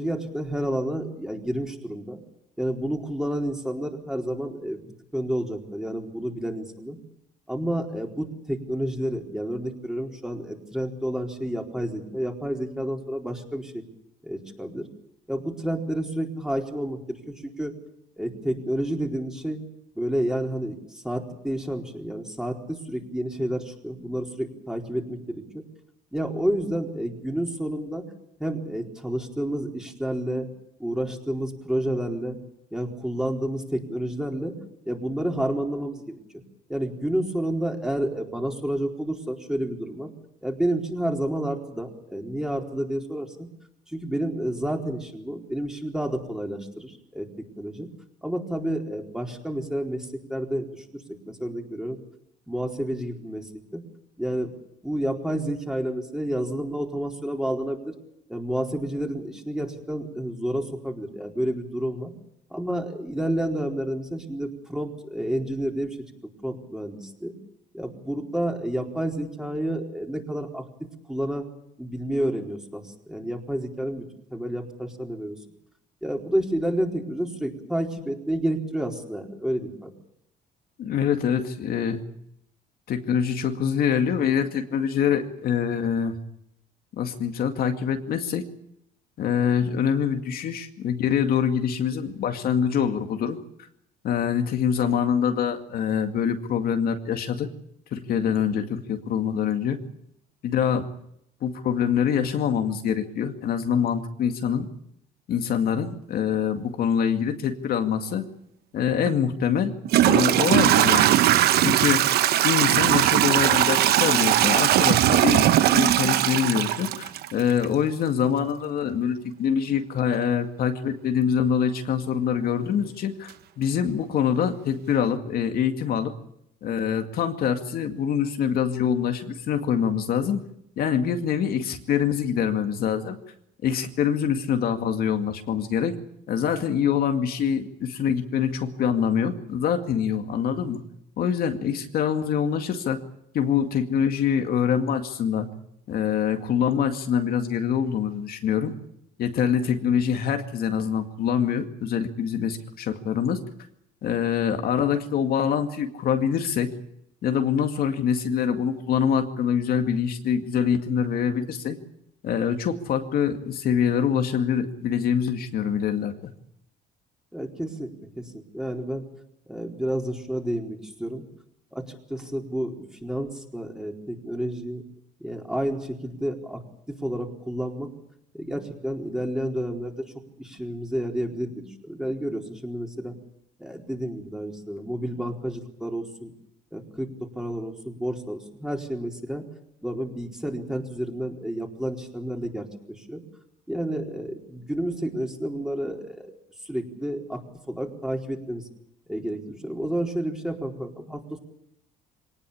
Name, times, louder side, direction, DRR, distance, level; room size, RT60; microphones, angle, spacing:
voice 1, 0.0-2.2 2.6-7.0 7.5-13.8 14.2-14.9 15.3-17.7 18.2-19.6 20.0-25.6 26.1-28.0 28.4-30.5 30.8-32.4 32.7-34.6 34.9-36.2 36.7-40.1 40.4-43.5 43.9-47.3 47.6-47.9 48.2-52.0 52.5-53.8 54.2-54.5 54.8-57.9 58.3-62.1 62.5-66.0 66.4-67.3 67.7-70.6 71.1-71.4 71.8-74.1 74.3-75.4 76.0-79.9 167.3-167.9 168.2-169.1 169.5-171.2 171.7-174.8 175.2-176.6 176.9-177.9 178.3-180.0 180.4-183.1 183.6-186.3 186.7-187.1 187.3-189.4 189.8-193.2 193.7-196.3 196.6-198.7 199.1-201.4, right 1 dB, 5° right, 2 dB, 4.2 m, -30 dB
voice 2, 80.8-82.0 82.9-86.2 87.0-88.4 89.2-93.4 94.0-97.5 97.9-99.8 100.4-100.8 101.4-104.7 105.3-108.2 108.7-109.7 110.0-111.2 111.6-112.0 112.4-126.1 126.6-130.4 130.8-133.2 133.6-135.9 136.3-140.8 141.2-143.0 143.3-145.5 145.9-148.7 149.2-153.4 154.0-156.7 157.2-161.8 162.2-166.3, left 8 dB, 65° left, 5 dB, 2.2 m, -25 dB
Toilet flush / Trickle dribble, 109.1-109.2 109.8-117.6, right 12 dB, 70° right, 1.0 m, -19 dB
24.0 x 19.0 x 8.6 m, 0.77 s
cardioid pair, 110°, 17 cm